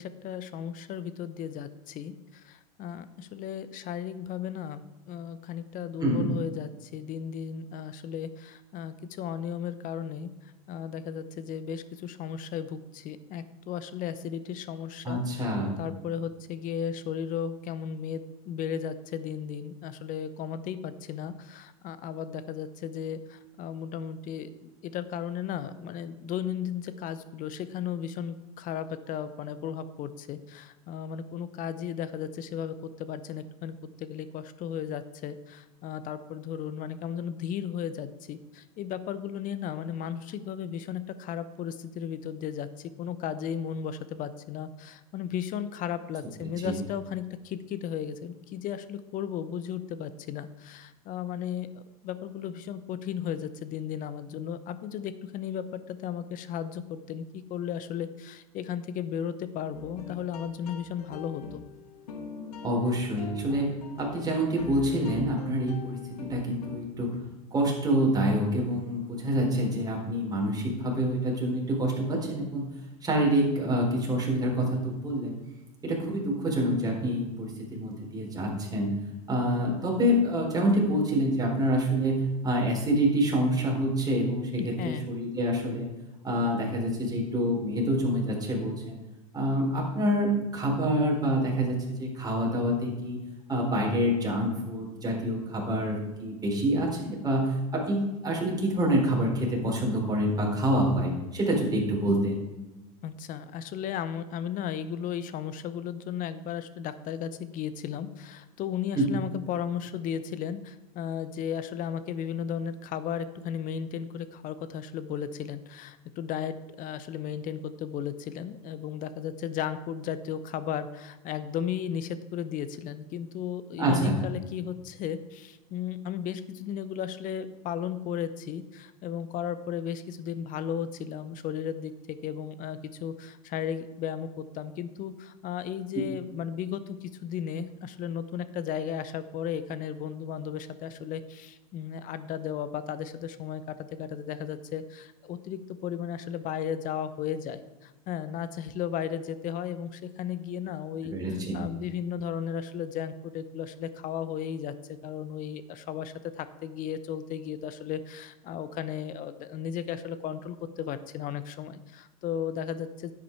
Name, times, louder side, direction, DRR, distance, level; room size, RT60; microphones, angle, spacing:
voice 1, 0.0-10.3 10.7-51.7 52.0-61.6 84.6-85.1 103.0-154.7 155.0-163.1, left 9 dB, 45° left, 13 dB, 0.8 m, -35 dB
voice 2, 15.0-15.8 46.6-46.8 62.6-63.7 64.0-67.1 67.5-72.7 73.0-75.4 75.8-78.9 79.3-85.9 86.2-89.0 89.3-93.2 93.5-102.4 109.0-109.1 123.8-124.2 151.1-151.6, equal, 20° right, -1 dB, 4.0 m, -27 dB
sound 1, 59.7-67.0, left 5 dB, 90° left, 1.3 m, -43 dB
10.0 x 8.5 x 4.6 m, 1.1 s
hypercardioid pair, 100°, 19 cm